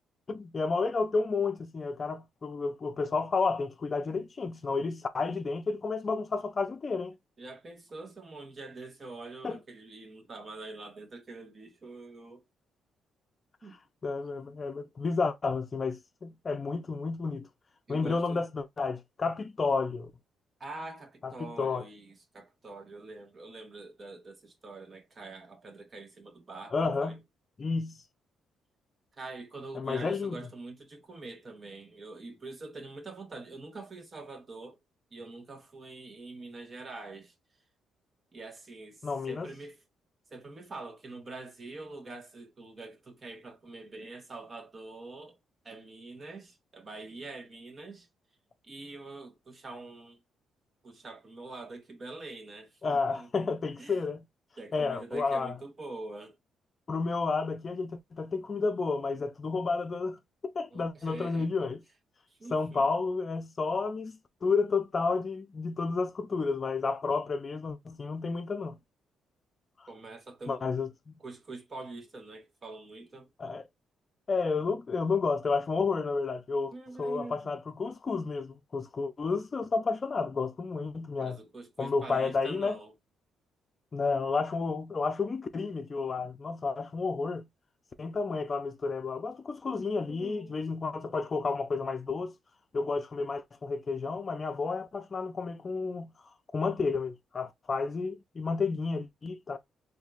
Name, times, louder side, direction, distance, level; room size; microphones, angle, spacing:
voice 1, 0.3-7.2 9.4-9.6 14.0-17.5 17.9-20.1 21.2-21.9 26.7-27.2 27.6-28.0 29.7-30.4 39.0-39.5 52.8-54.2 54.7-55.5 56.9-60.2 60.5-61.8 62.5-68.8 70.5-71.2 73.4-73.7 74.3-81.4 81.8-82.8 83.9-87.5 88.0-92.3 92.7-96.1 96.5-99.6, left 4 dB, 35° left, 0.5 m, -31 dB
voice 2, 7.4-12.4 13.6-13.8 17.9-18.4 20.6-27.2 29.1-34.8 35.1-37.3 38.3-39.8 40.3-45.4 45.6-48.1 48.6-50.2 50.8-53.3 53.8-54.0 54.6-56.4 60.7-61.5 62.3-62.9 69.9-70.7 71.2-73.3 76.7-77.5 81.2-82.9 90.0-90.6, right 3 dB, 35° right, 1.4 m, -45 dB
4.1 x 2.7 x 2.4 m
cardioid pair, 90°, 0 cm